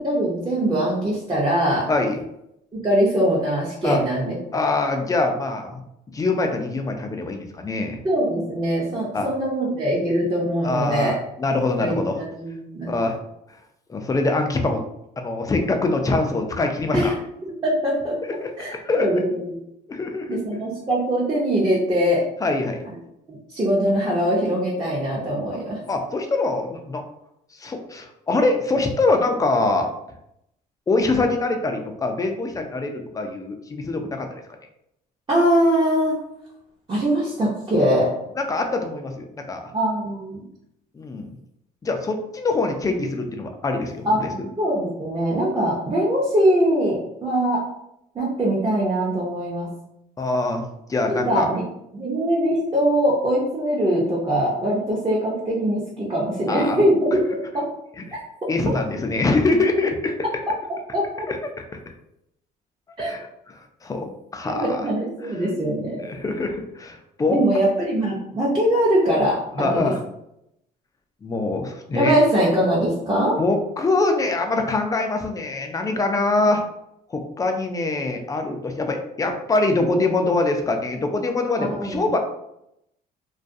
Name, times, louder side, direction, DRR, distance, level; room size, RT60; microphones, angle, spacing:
voice 1, 0.0-1.9 2.7-4.3 8.0-11.1 11.8-12.9 16.9-17.1 17.4-18.1 18.6-19.3 20.3-22.2 23.3-25.8 35.3-36.2 36.9-38.1 39.7-40.4 44.0-47.6 48.1-49.7 51.0-51.6 51.9-57.6 58.1-58.2 58.7-58.8 60.5-60.6 60.9-61.3 63.0-63.1 64.5-66.0 67.3-69.9 71.9-73.4 81.7-82.1, equal, 25° right, -6 dB, 0.7 m, -22 dB
voice 2, 1.9-2.2 3.8-4.0 4.5-5.8 6.1-8.0 9.1-9.3 10.6-12.2 12.9-13.2 13.9-14.8 15.2-17.1 18.4-19.1 19.9-20.4 22.4-22.9 25.9-27.0 27.6-29.9 30.9-34.4 38.4-39.7 40.9-41.3 41.8-44.3 50.2-50.6 50.9-51.5 56.5-56.8 58.1-58.2 58.5-60.3 61.3-61.4 63.0-63.3 63.8-64.8 65.2-65.4 66.0-67.4 69.5-70.0 71.2-72.1 73.4-76.6 77.1-82.2, left 2 dB, 20° left, 4 dB, 0.3 m, -24 dB
2.3 x 2.2 x 2.5 m, 0.80 s
cardioid pair, 110°, 17 cm